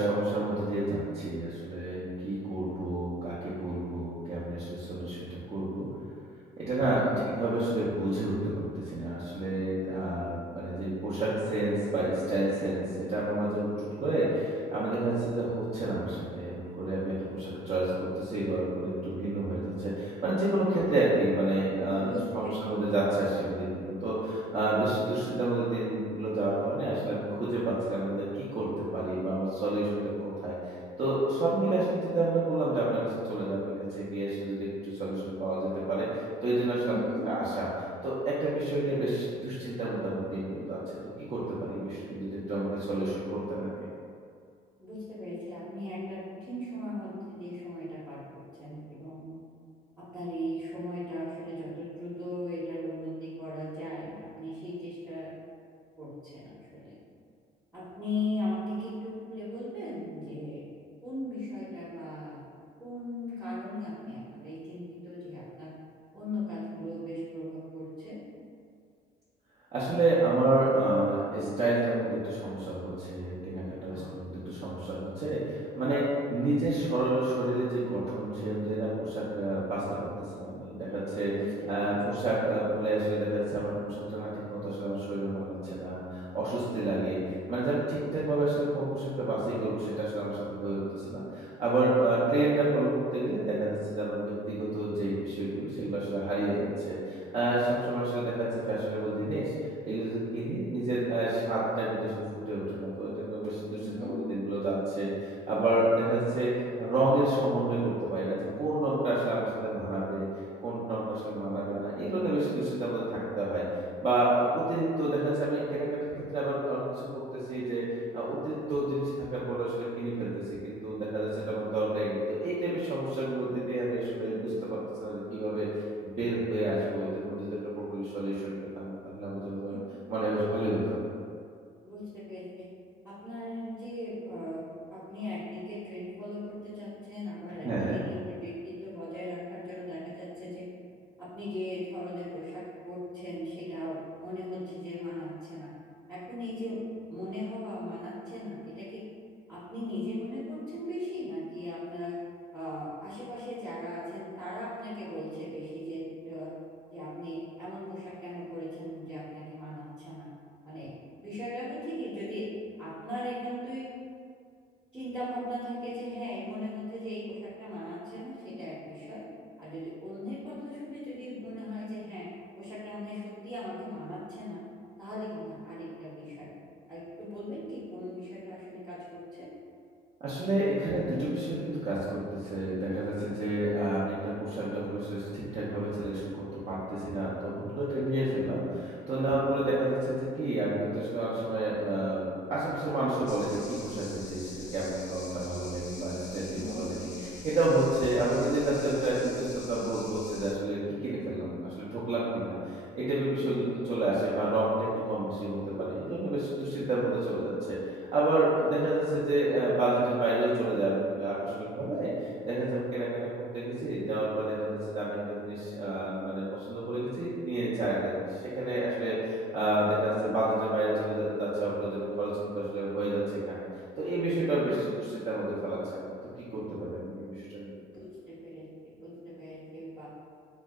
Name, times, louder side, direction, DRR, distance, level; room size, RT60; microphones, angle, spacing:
voice 1, 0.0-5.9 6.6-28.7 28.9-40.8 41.2-43.7 69.7-81.3 81.7-99.5 99.8-106.5 106.8-110.3 110.6-113.6 114.0-117.8 118.1-120.3 120.6-125.7 126.0-129.8 130.1-131.0 137.6-138.0 180.2-186.3 186.7-207.8 208.1-213.3 213.5-223.2 223.5-223.6 224.0-226.1 226.5-227.8, right 1 dB, 40° right, -9 dB, 0.6 m, -30 dB
voice 2, 6.8-7.2 22.0-22.5 36.9-37.3 44.8-49.4 50.0-55.3 56.0-56.9 57.7-60.6 61.0-62.4 62.8-65.7 66.1-68.2 73.9-74.2 81.3-81.9 103.8-104.2 129.6-129.8 131.8-132.6 133.0-134.6 134.9-140.6 141.2-145.7 146.1-146.8 147.1-149.0 149.5-152.2 152.5-156.5 156.9-160.3 160.6-160.9 161.2-162.5 162.8-163.9 164.9-169.2 169.6-172.2 172.6-174.6 175.0-176.5 176.9-179.5 196.5-196.9 203.4-203.5 224.6-224.9 227.9-228.7 229.0-230.1, left 1 dB, 10° right, -12 dB, 0.8 m, -38 dB
sound 1, 193.3-200.5, left 3 dB, 45° left, 0.5 m, -46 dB
2.6 x 2.1 x 3.4 m, 2.2 s
cardioid pair, 110°, 17 cm